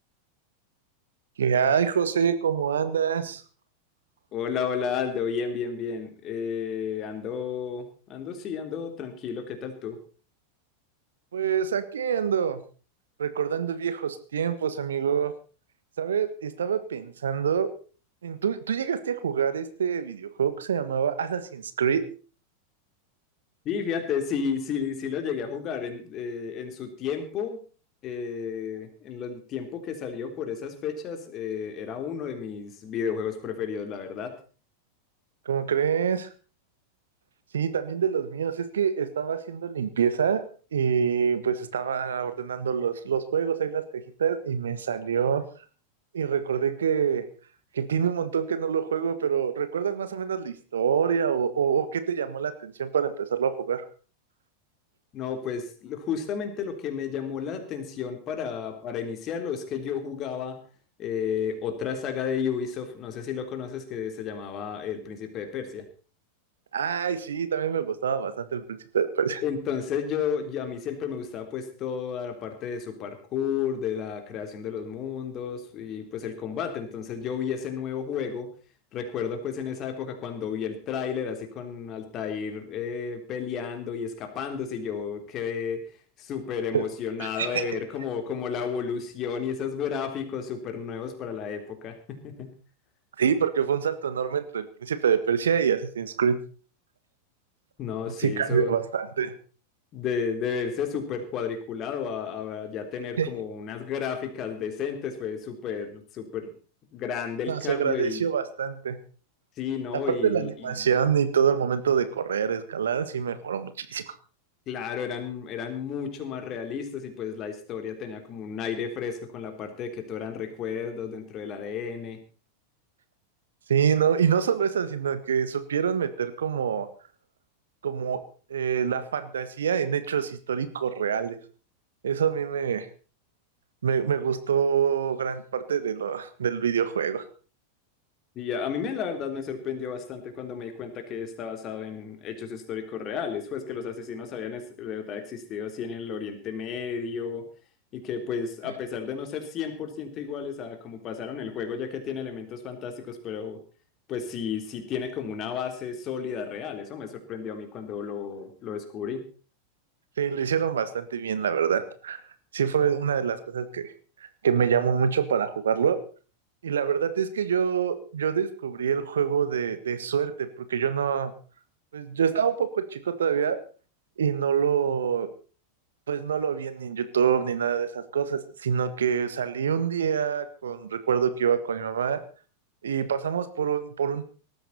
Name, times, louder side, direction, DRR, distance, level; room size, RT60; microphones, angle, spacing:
voice 1, 1.4-3.4 11.3-12.6 13.2-15.3 16.0-17.7 18.2-22.0 35.4-36.3 37.5-40.4 40.7-45.4 46.1-47.2 47.7-53.8 66.7-69.4 86.7-86.8 87.2-87.8 93.2-96.4 98.2-99.3 103.2-103.3 107.5-109.0 109.9-114.2 123.7-126.9 127.8-128.2 128.5-131.4 132.0-132.9 133.8-137.2 160.2-162.2 162.5-163.9 164.4-166.0 166.6-171.3 171.9-173.6 174.2-175.3 176.1-182.2 182.8-184.3, right 7 dB, 65° right, 12 dB, 1.5 m, -26 dB
voice 2, 4.3-10.0 23.7-27.6 28.0-34.3 55.1-60.6 61.0-65.9 69.4-78.5 78.9-85.8 86.2-92.5 97.8-98.7 99.9-106.5 106.9-108.2 109.6-110.5 114.7-122.2 138.4-147.4 147.9-153.6 154.1-159.2, left 7 dB, 35° left, 6 dB, 3.6 m, -32 dB
19.0 x 14.0 x 4.2 m, 0.37 s
figure-of-eight pair, 90°, 0 cm